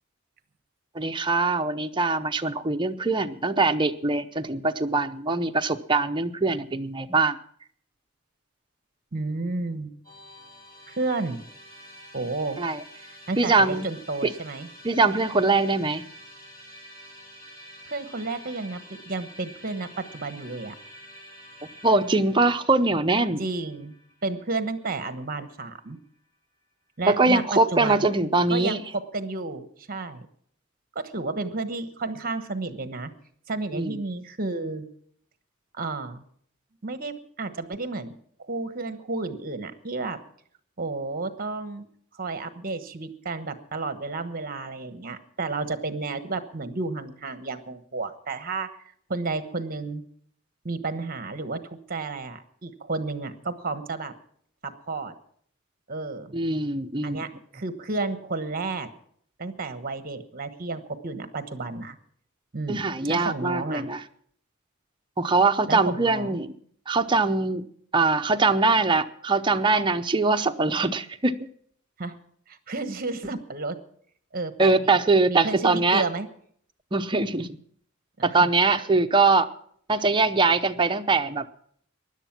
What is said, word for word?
สวัสดีค่ะวันนี้จะมาชวนคุยเรื่องเพื่อนตั้งแต่เด็กเลยจนถึงปัจจุบันว่ามีประสบการณ์เรื่องเพื่อนน่ะเป็นยังไงบ้างอืมเพื่อนโอ้ใช่ตั้งพี่จแต่เด็กจนโตำพี่ใช่ไหมพี่จำเพื่อนคนแรกได้ไหมเพื่อนคนแรกก็ยังนับยังเป็นเพื่อนนับปัจจุบันอยู่เลยอ่ะโอ้โหจริงป่ะโคตรเหนียวแน่นจริงเป็นเพื่อนตั้งแต่อนุบาลสามและแล้วก็ณยังคปัจจุบันบกันมาจนถึงตอนนี้ก็ยังคบกันอยู่ใช่ก็ถือว่าเป็นเพื่อนที่ค่อนข้างสนิทเลยนะสนิทในอืมที่นี้คือเอ่อไม่ได้อาจจะไม่ได้เหมือนคู่เพื่อนคู่อื่นๆอะที่แบบโอ้ต้องคอยอัปเดตชีวิตกันแบบตลอดเวลาเวลาอะไรอย่างเงี้ยแต่เราจะเป็นแนวที่แบบเหมือนอยู่ห่างๆอย่างห่วงๆแต่ถ้าคนใดคนหนึ่งมีปัญหาหรือว่าทุกข์ใจอะไรอะอีกคนหนึ่งอะก็พร้อมจะแบบซัพพอร์ตเอออืมอืมอันเนี้ยคือเพื่อนคนแรกตั้งแต่วัยเด็กและที่ยังคบอยู่ณปัจจุบันนะอืมซึ่งหายากแล้วของน้องอ่ะมากเลยนะของเขาว่าเขาแล้วขอจำเพื่อนงน้องเขาจำอ่าเขาจำได้ละเขาจำได้นางชื่อว่าสับปะรด ฮะเพื่อนชื่อสับปะรดเออเออแปลกดีแต่คือแต่มีเพื่อนชื่คือตอนเนี้ย อพริกเกลือไหม มันไม่มีแต่ตอนเนี้ยคือก็น่าจะแยกย้ายกันไปตั้งแต่แบบ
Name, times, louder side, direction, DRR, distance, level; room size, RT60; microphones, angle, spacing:
voice 1, 0.9-7.4 12.6-12.8 13.4-13.9 14.2-14.3 14.8-16.0 21.8-23.4 27.1-28.8 33.7-34.0 56.3-57.2 62.7-64.0 65.2-66.5 66.9-67.6 67.9-71.3 74.6-76.0 76.9-77.5 78.2-79.5 79.9-81.5, right 3 dB, 20° right, 7 dB, 0.7 m, -22 dB
voice 2, 9.1-9.9 10.9-11.4 12.1-12.6 13.3-14.7 17.9-20.7 23.4-23.9 24.2-26.0 27.0-28.1 28.5-30.3 30.9-33.1 33.5-34.9 35.7-36.2 36.8-38.1 38.4-40.2 40.8-41.9 42.1-48.7 49.1-50.0 50.6-54.1 54.6-55.1 55.9-56.3 57.0-58.9 59.4-62.0 62.5-63.9 65.7-66.4 72.0-72.2 72.5-73.8 74.3-74.9 75.3-76.3 78.2-78.5, right 3 dB, 40° right, 10 dB, 1.2 m, -32 dB
Musical instrument, 10.0-25.2, equal, 20° left, 6.9 m, -48 dB
16.5 x 11.0 x 6.0 m, 0.62 s
head